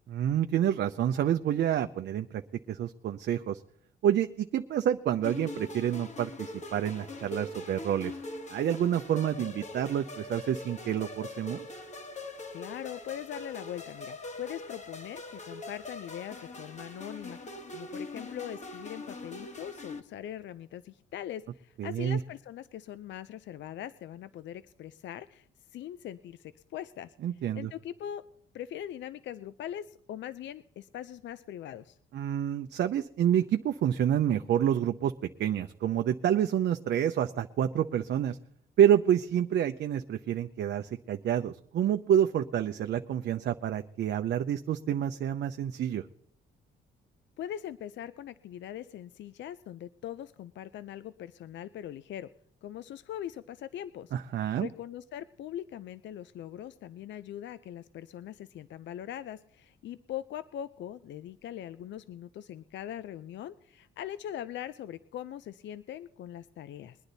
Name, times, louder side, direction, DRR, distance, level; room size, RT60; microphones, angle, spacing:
voice 1, 0.1-2.4 2.7-3.6 4.0-8.2 8.5-11.7 21.8-22.2 27.2-27.7 32.1-35.1 35.4-38.4 38.8-46.0 54.1-54.7, right 10 dB, 60° right, 6 dB, 0.6 m, -28 dB
sound 1, 5.2-20.0, left 2 dB, 35° left, 1.5 m, -42 dB
voice 2, 12.5-27.1 27.5-28.2 28.5-32.0 47.4-52.3 52.6-54.1 54.5-67.0, left 11 dB, 65° left, 15 dB, 0.5 m, -41 dB
21.5 x 9.9 x 4.0 m, 0.63 s
cardioid pair, 90°, 20 cm